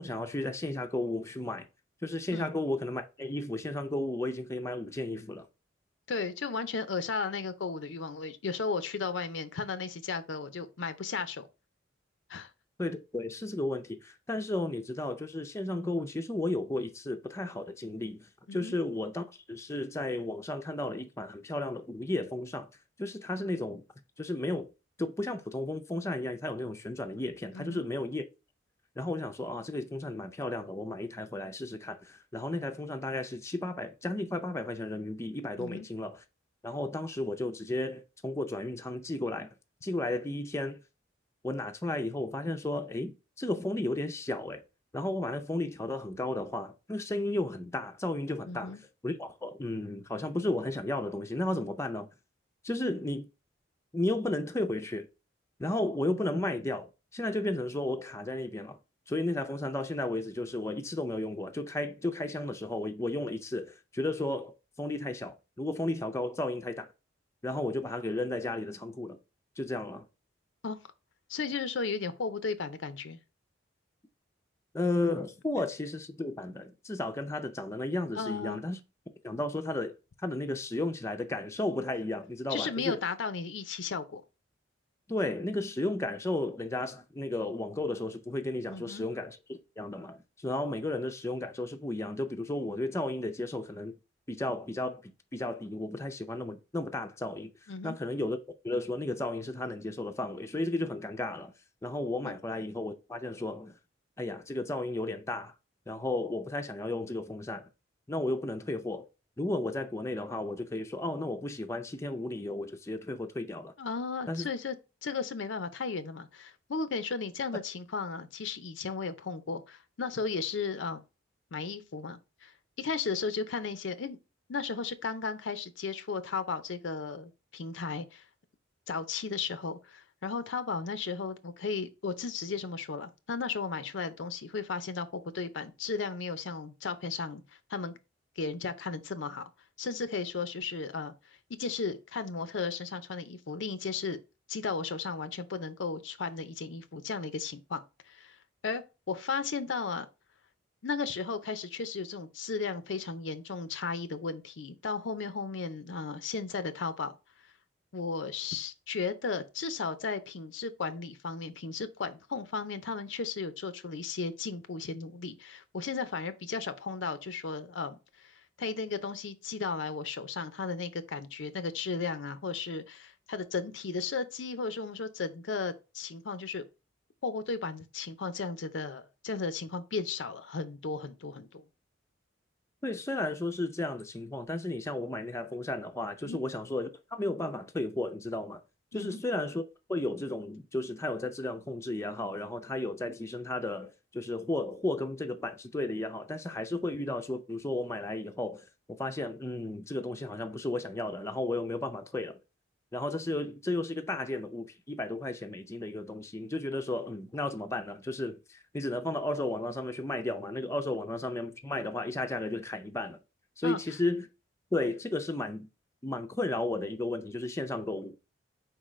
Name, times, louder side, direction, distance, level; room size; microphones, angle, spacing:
voice 1, 0.0-1.7 2.0-5.5 12.8-22.7 23.0-23.8 24.2-24.7 25.0-28.2 29.0-36.2 36.6-39.5 39.8-40.8 41.4-44.6 44.9-52.1 52.6-53.3 53.9-55.1 55.6-58.8 59.1-66.9 67.4-69.2 69.6-70.1 74.7-78.8 79.2-80.0 80.2-83.0 85.1-93.9 94.3-97.5 97.8-98.4 98.6-101.5 101.8-103.7 104.2-105.5 105.9-107.7 108.1-109.1 109.4-113.7 114.3-114.5 182.8-188.6 188.9-198.6 199.0-202.4 202.9-213.2 213.6-214.3 214.7-215.7 216.0-218.2, left 2 dB, 15° left, 0.4 m, -34 dB
voice 2, 6.1-11.5 12.3-12.5 18.5-18.7 27.5-27.8 35.6-35.9 48.5-48.8 70.6-70.8 71.3-73.2 78.1-78.6 82.5-84.2 88.7-89.1 97.7-98.0 102.2-102.3 113.8-114.8 115.0-121.0 121.5-124.2 124.5-128.2 128.9-137.4 137.7-137.9 138.4-139.4 139.8-141.1 141.6-144.2 144.5-148.4 148.6-150.1 150.8-157.1 157.9-176.6 177.2-181.6 186.2-186.4 188.9-189.2 213.6-213.8, left 5 dB, 90° left, 0.5 m, -35 dB
4.6 x 3.7 x 3.1 m
head